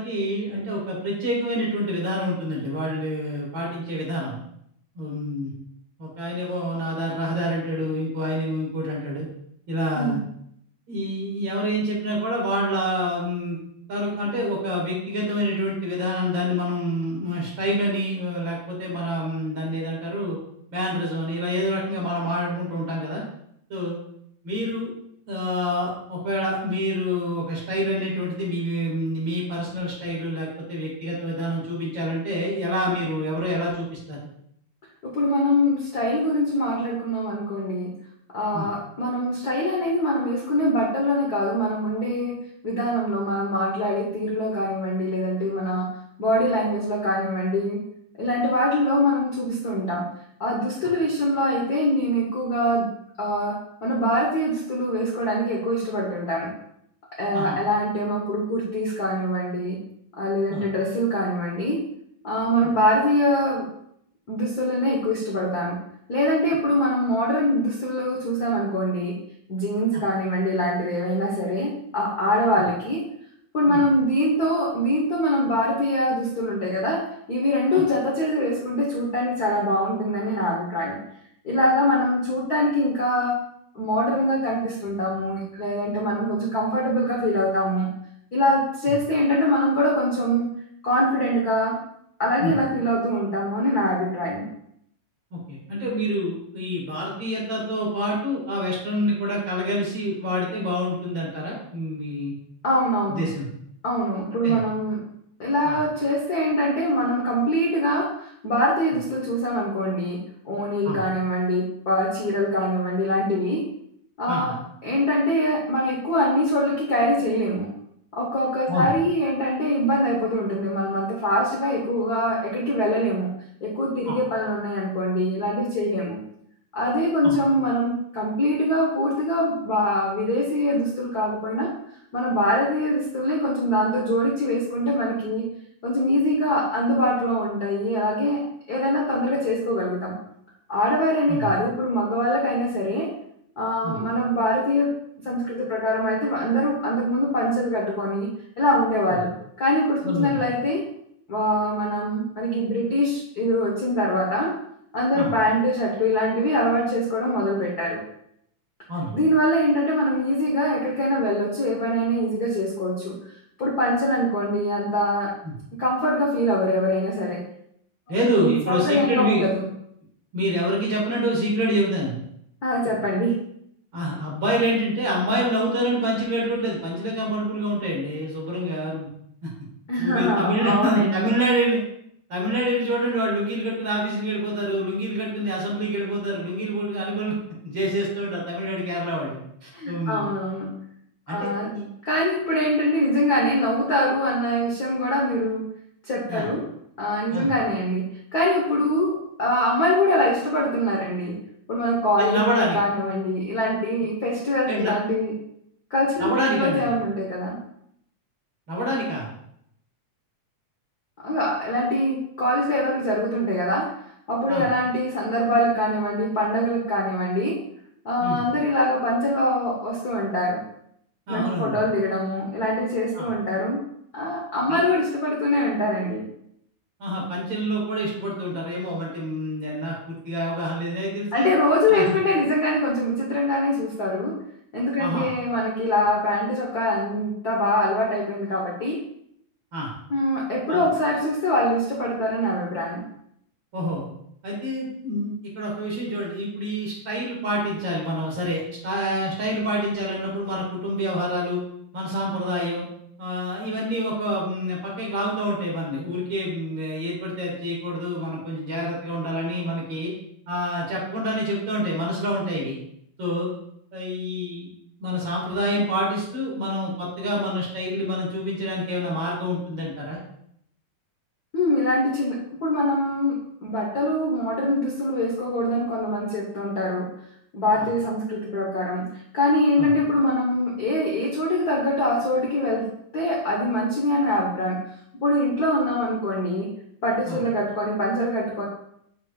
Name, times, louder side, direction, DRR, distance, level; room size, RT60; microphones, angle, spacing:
voice 1, 0.0-4.3 4.9-5.5 6.0-9.3 9.7-10.2 10.9-13.6 13.9-20.4 20.7-23.2 23.7-24.0 24.4-24.9 25.3-34.3 38.5-38.7 57.3-57.6 60.5-60.6 62.6-62.7 69.9-70.0 73.7-73.8 77.7-77.8 92.4-92.5 95.3-102.4 103.1-103.5 104.4-104.6 105.6-105.8 110.8-111.0 114.3-114.5 118.7-118.9 124.1-124.2 127.2-127.4 141.3-141.5 143.8-144.0 150.0-150.4 155.1-155.3 158.9-159.1 165.4-165.5 168.1-169.5 170.3-172.2 173.9-179.1 179.4-179.5 180.0-181.8 182.3-187.4 187.6-190.3 191.3-191.9 196.3-196.5 197.3-197.5 202.2-202.8 204.7-204.9 206.2-206.9 208.7-209.3 214.5-214.7 218.2-218.4 221.3-221.8 223.1-223.3 224.7-224.8 227.0-231.5 231.9-232.2 235.0-235.3 239.7-239.9 240.7-240.9 243.7-244.0 244.4-251.6 251.9-252.9 253.2-260.1 260.5-262.8 263.2-263.5 263.9-264.7 265.0-270.2 277.8-277.9 279.8-279.9 287.3-287.4, equal, 45° right, -4 dB, 2.5 m, -27 dB
voice 2, 35.0-37.9 38.3-42.3 42.6-45.9 46.2-47.8 48.2-50.0 50.4-52.9 53.2-53.5 53.8-56.5 57.2-59.8 60.2-61.8 62.2-63.7 64.3-65.8 66.1-69.1 69.5-73.0 73.5-77.0 77.3-81.0 81.4-83.3 83.7-87.9 88.3-90.5 90.8-91.7 92.2-94.5 102.6-103.2 103.8-105.0 105.4-110.2 110.4-113.6 114.2-114.5 114.8-117.7 118.1-123.3 123.6-126.2 126.7-131.7 132.1-135.4 135.8-138.4 138.7-140.1 140.7-143.1 143.6-144.9 145.2-148.3 148.6-149.3 149.6-150.8 151.3-154.5 154.9-158.0 159.1-163.1 163.6-165.3 165.8-167.4 168.3-169.6 172.6-173.3 179.9-181.2 189.7-190.7 191.3-191.7 192.0-195.6 196.1-196.6 197.0-198.0 198.3-201.3 201.7-205.3 205.9-207.6 211.2-213.8 214.3-217.6 218.0-220.6 221.3-223.8 224.1-226.2 231.3-234.3 234.7-239.0 240.1-243.0 271.5-272.4 272.6-277.1 277.5-279.0 279.3-282.8 283.1-284.8 285.2-286.7 287.0-288.6, left 1 dB, 65° left, -2 dB, 0.9 m, -23 dB
7.2 x 6.3 x 2.4 m, 0.72 s
omnidirectional pair, 3.4 m